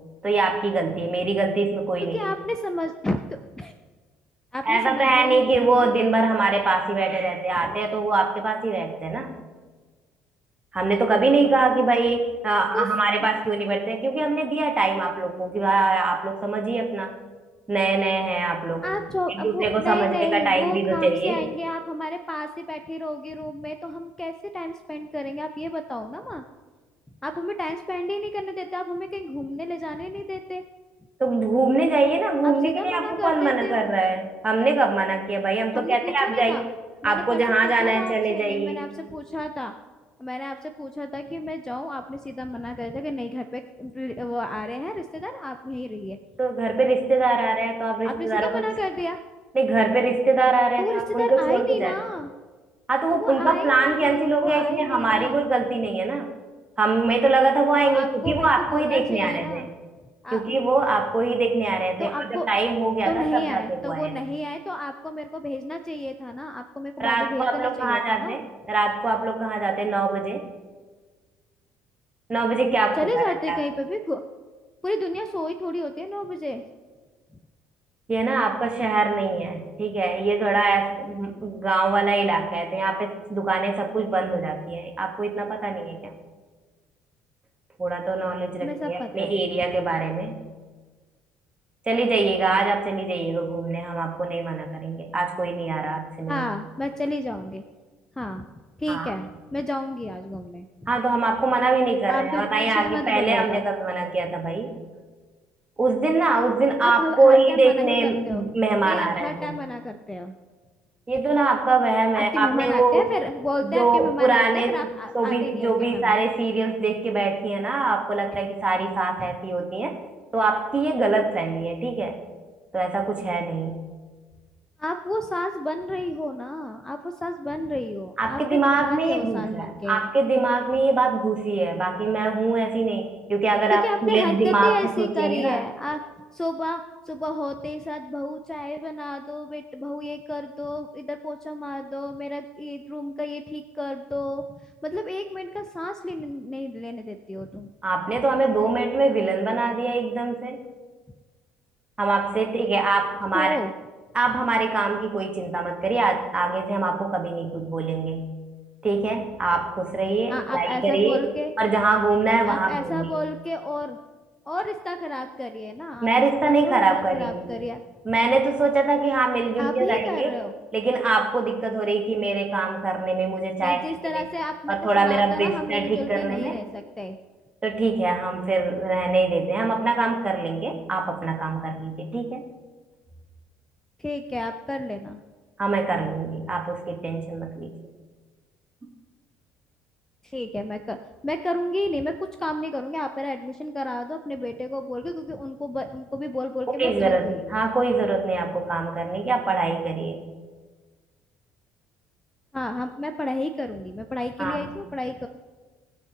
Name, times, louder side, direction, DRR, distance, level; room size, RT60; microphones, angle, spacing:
voice 1, 0.2-2.2 4.7-9.3 10.7-17.1 17.7-18.9 19.3-21.4 31.2-36.6 37.0-38.8 46.4-48.6 49.5-52.0 52.9-56.3 56.8-59.6 60.3-64.1 67.0-70.5 72.3-73.6 78.1-86.1 87.8-90.4 91.9-96.4 98.9-99.1 100.9-104.7 105.8-109.6 111.1-113.0 113.6-114.8 115.1-119.9 120.3-122.2 122.7-123.7 128.2-135.6 147.8-150.6 152.0-153.6 154.1-158.2 158.8-161.2 161.6-163.1 166.0-167.5 168.1-170.4 170.7-173.8 174.1-174.2 174.7-176.6 177.6-182.4 185.6-187.7 196.8-200.2 204.4-204.7, right 3 dB, 20° right, 3 dB, 2.0 m, -23 dB
voice 2, 2.1-3.7 4.5-5.9 7.6-7.8 12.7-12.9 13.2-13.3 18.8-26.4 27.2-30.6 32.4-33.8 35.7-36.7 37.0-39.7 40.2-46.2 48.0-49.2 50.8-52.3 53.1-55.4 57.8-59.7 60.2-60.6 62.0-62.5 63.0-68.4 72.9-74.2 74.8-76.6 88.6-89.4 96.3-97.6 98.2-98.5 98.8-100.9 102.1-103.6 106.8-108.4 108.8-110.3 112.1-116.2 119.2-119.3 124.8-130.0 133.7-136.0 136.3-147.7 153.3-153.7 160.3-161.5 162.4-164.0 164.5-167.8 169.6-170.5 173.6-177.2 184.0-185.2 190.3-191.0 191.2-197.5 202.5-205.3, left 1 dB, 10° left, 8 dB, 0.7 m, -31 dB
19.0 x 6.4 x 3.8 m, 1.4 s
figure-of-eight pair, 55°, 5 cm